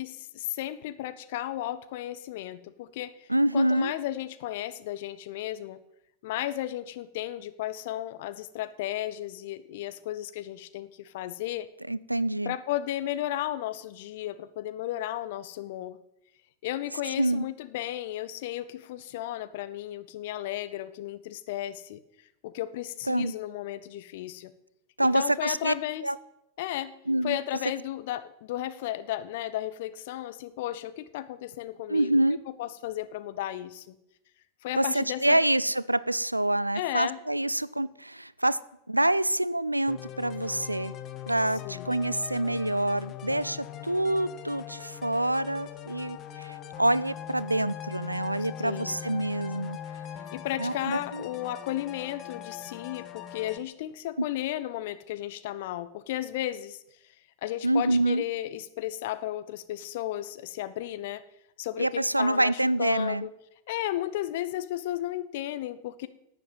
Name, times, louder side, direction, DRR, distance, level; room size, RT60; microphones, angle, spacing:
voice 1, 0.0-3.3 3.5-5.8 6.2-11.7 12.4-16.0 16.6-22.0 22.4-24.5 25.0-26.1 26.6-26.9 27.2-34.0 34.6-35.4 36.7-37.2 41.6-41.9 48.6-49.0 50.3-56.8 57.4-61.2 61.6-62.5 62.8-63.3 63.7-66.1, left 13 dB, 50° left, 13 dB, 0.8 m, -34 dB
voice 2, 3.3-3.9 11.9-12.5 17.2-17.4 23.1-23.3 25.0-25.7 26.0-26.2 27.1-27.4 31.9-32.4 34.8-38.6 38.9-40.9 41.3-49.8 50.6-51.3 57.6-58.2 61.8-63.3, right 1 dB, 85° right, 19 dB, 0.4 m, -26 dB
sound 1, 39.9-53.6, left 10 dB, 30° left, 1.3 m, -41 dB
12.0 x 7.9 x 8.9 m, 0.85 s
figure-of-eight pair, 90°, 0 cm